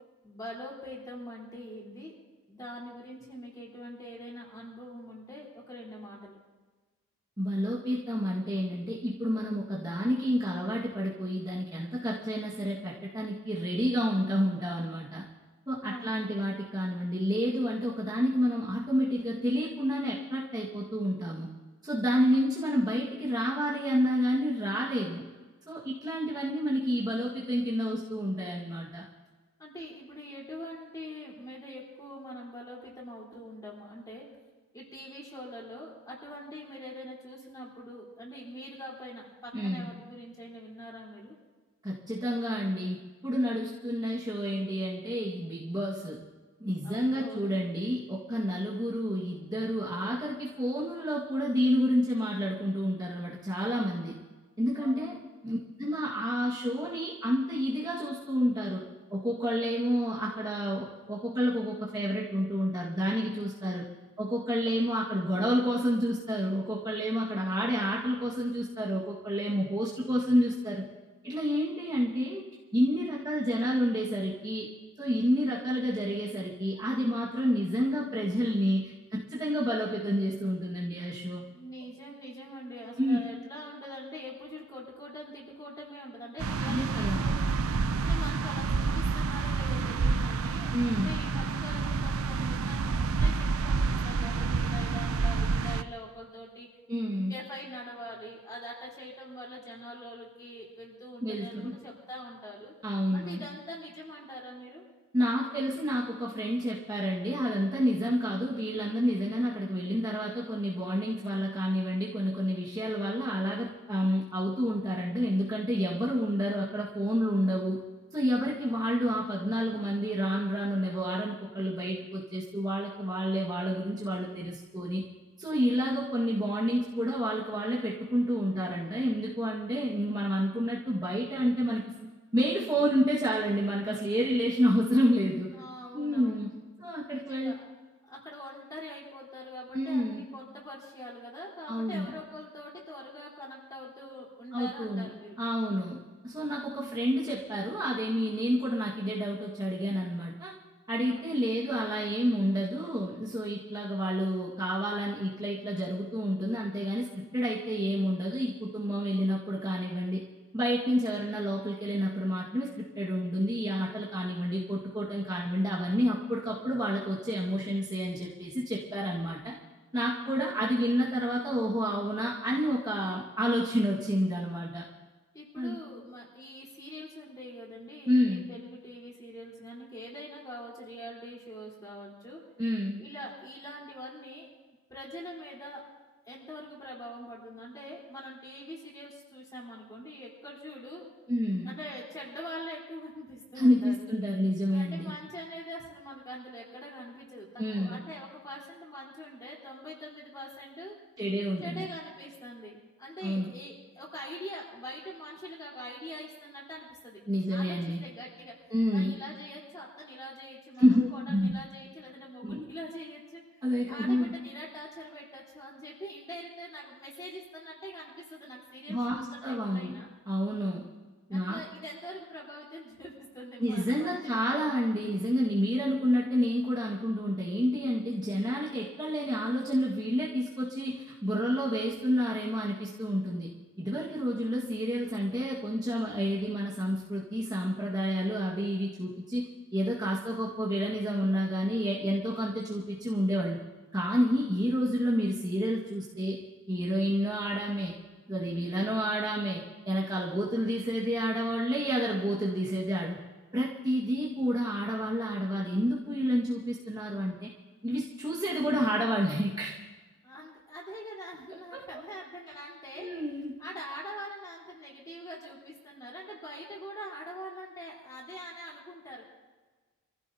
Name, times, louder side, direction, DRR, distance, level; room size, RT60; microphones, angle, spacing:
voice 1, 0.2-2.1 2.5-6.4 15.8-16.2 29.6-34.3 34.7-41.3 46.8-47.5 54.8-55.2 81.2-96.7 97.2-102.7 103.1-104.8 135.5-136.5 137.1-137.7 138.0-145.4 146.5-147.1 151.0-151.3 169.9-170.7 175.3-182.4 183.0-184.5 184.9-185.8 186.3-191.1 191.6-194.1 194.7-197.5 197.8-201.0 201.6-207.2 207.5-220.1 221.3-224.7 227.7-228.0 260.2-263.1 263.6-269.2, equal, 15° left, -3 dB, 4.0 m, -44 dB
voice 2, 7.4-15.3 15.7-21.5 21.8-25.2 25.7-29.1 39.5-39.9 41.8-46.2 46.6-54.1 54.6-55.2 55.4-58.8 59.1-63.9 64.2-70.9 71.2-72.4 72.7-74.7 75.0-81.4 83.0-83.2 86.7-87.2 90.7-91.2 96.9-97.3 101.2-101.8 102.8-103.5 105.1-117.8 118.1-125.0 125.4-131.8 132.3-135.5 135.9-136.5 136.8-137.5 139.7-140.2 141.7-142.1 144.5-145.1 145.4-150.5 150.9-160.2 160.5-169.6 169.9-174.9 175.6-175.8 178.1-178.4 182.6-183.0 191.3-191.7 193.6-195.1 197.6-198.0 201.2-201.8 203.2-203.5 207.3-208.0 208.7-209.1 210.8-211.6 212.4-212.6 213.6-214.3 218.9-220.0 220.3-220.9 221.3-221.6 223.6-233.5 233.8-239.5 239.7-243.6 243.9-246.4 246.7-247.9 248.3-253.2 253.5-257.5 257.8-259.7 261.7-261.8 263.0-263.5, equal, 20° right, -6 dB, 1.7 m, -29 dB
sound 1, 86.4-95.8, right 4 dB, 90° right, 0.6 m, -28 dB
27.0 x 15.5 x 2.8 m, 1.3 s
head